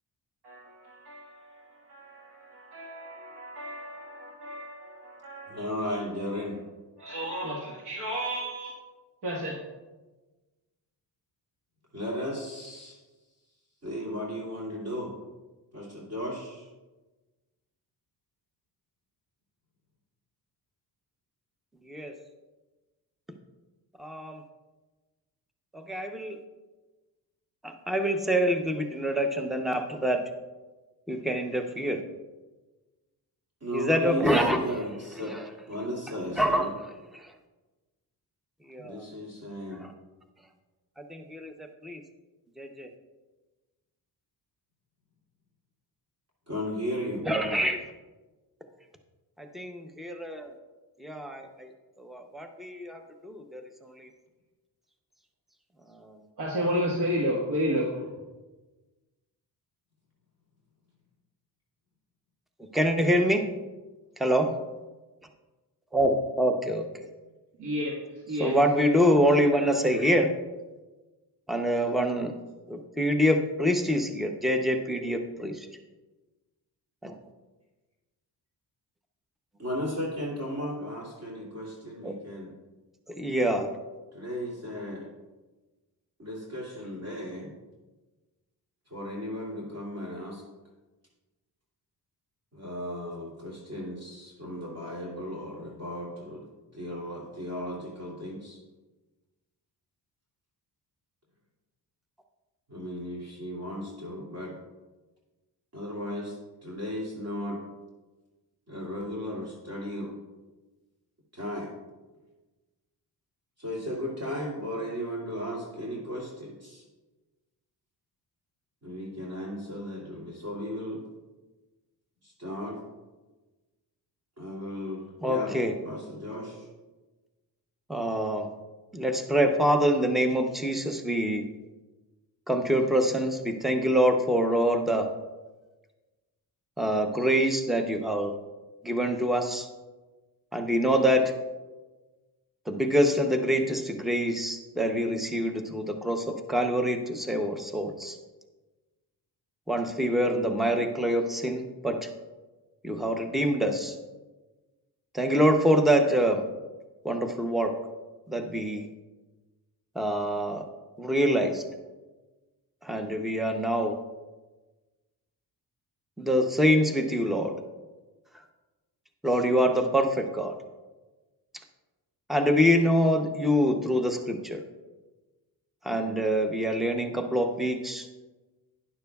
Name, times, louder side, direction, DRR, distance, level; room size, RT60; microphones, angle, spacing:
voice 1, 0.4-5.6 7.0-8.7 9.2-9.6 56.4-58.1 67.6-67.9 68.3-68.6, equal, 75° right, -3 dB, 1.6 m, -32 dB
voice 2, 5.4-6.6 11.9-13.0 13.8-15.1 15.7-16.7 33.6-35.4 35.7-36.7 38.8-39.9 46.5-47.2 79.6-82.5 84.1-85.1 86.2-87.5 88.9-90.4 92.5-96.4 96.7-98.6 102.7-104.5 105.7-107.6 108.7-110.1 111.3-111.7 113.6-116.8 118.8-121.0 122.2-122.8 124.4-125.6 125.8-126.7, equal, 40° right, -5 dB, 2.6 m, -35 dB
voice 3, 24.0-24.4 25.7-26.4 27.6-30.2 31.1-32.0 33.7-34.6 36.4-36.6 38.7-39.0 41.1-42.0 42.6-42.9 47.3-47.8 49.5-50.5 51.0-51.7 52.0-53.6 54.0-54.1 56.0-56.1 62.7-63.5 64.2-64.6 65.9-66.8 68.4-70.3 71.5-72.4 72.7-75.7 77.0-77.1 82.0-82.1 83.2-83.7 125.2-125.7 127.9-128.5 128.9-131.4 132.5-135.1 136.8-138.3 138.8-139.7 140.5-141.4 142.7-148.2 149.7-152.1 152.8-153.9 155.1-156.4 157.0-157.7 158.3-158.9 160.0-160.6 161.0-161.6 162.8-164.0 166.2-167.5 169.2-170.5 172.3-174.6 175.8-178.1, equal, ahead, 5 dB, 0.7 m, -25 dB
12.0 x 10.0 x 2.3 m, 1.2 s
cardioid pair, 135°, 40 cm